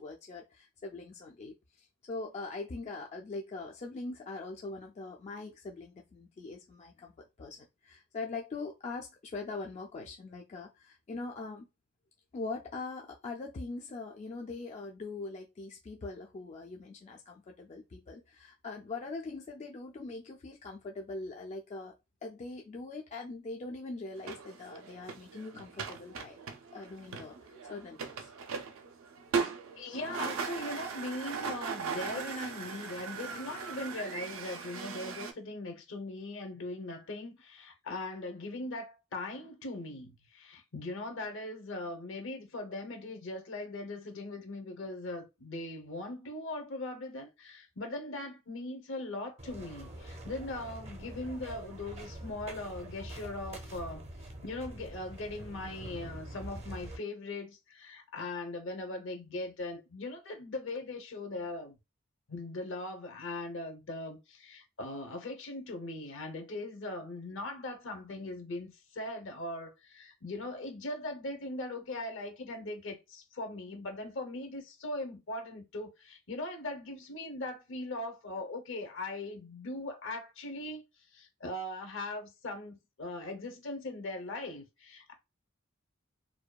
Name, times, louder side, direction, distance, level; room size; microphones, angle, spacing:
voice 1, 0.0-7.1 7.4-11.7 12.3-21.9 22.2-26.4 26.7-28.3, left 3 dB, 35° left, 0.3 m, -42 dB
sound 1, 24.2-35.3, right 5 dB, 80° right, 0.4 m, -39 dB
voice 2, 29.8-54.0 54.4-61.7 62.3-80.8 81.1-85.1, left 2 dB, 70° left, 0.7 m, -40 dB
sound 2, 49.4-57.0, right 1 dB, 35° right, 0.6 m, -45 dB
2.6 x 2.2 x 2.2 m
head